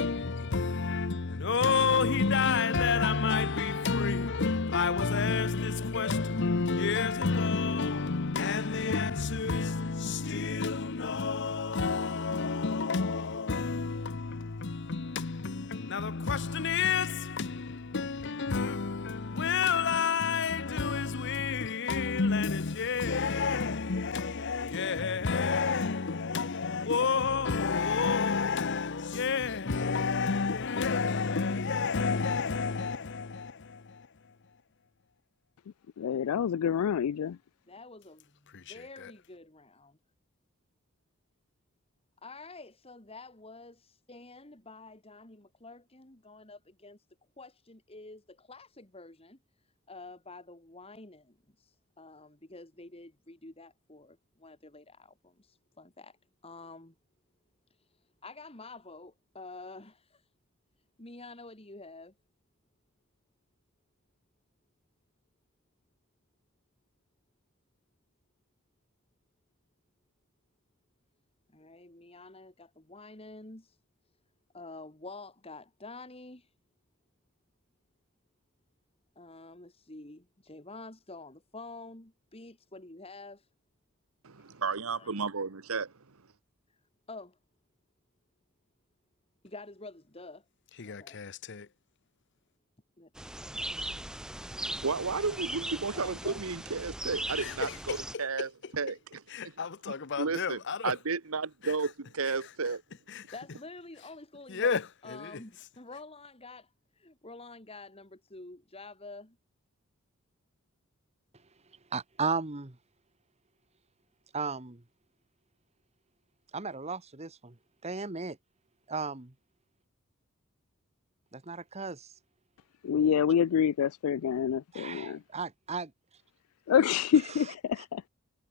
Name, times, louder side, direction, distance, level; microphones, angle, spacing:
voice 1, 0.0-34.1 38.5-39.1 90.8-91.7 97.4-98.2 99.3-100.9 101.6-101.7 103.1-103.2 104.5-105.4, left 5 dB, 55° left, 0.8 m, -30 dB
voice 2, 36.0-37.4 122.8-125.2 126.7-128.0, left 8 dB, 80° left, 0.3 m, -27 dB
voice 3, 37.6-40.0 42.2-47.0 47.4-56.2 56.4-56.9 57.8-57.9 58.2-60.3 61.0-62.1 71.5-73.8 74.5-76.5 79.2-83.5 84.4-84.6 84.9-85.1 86.7-86.8 87.1-87.4 89.4-90.4 90.9-91.2 93.0-93.1 93.4-93.5 95.3-95.4 95.9-96.4 103.3-109.4, left 3 dB, 25° left, 2.4 m, -48 dB
voice 4, 84.2-85.9 94.5-99.0 100.2-102.8, right 4 dB, 75° right, 1.2 m, -33 dB
sound 1, 93.2-98.2, right 1 dB, 5° right, 0.4 m, -39 dB
voice 5, 111.9-112.8 114.3-114.8 116.5-117.5 117.8-118.4 118.9-119.3 121.3-122.1 124.7-125.9, right 4 dB, 30° right, 1.4 m, -35 dB
head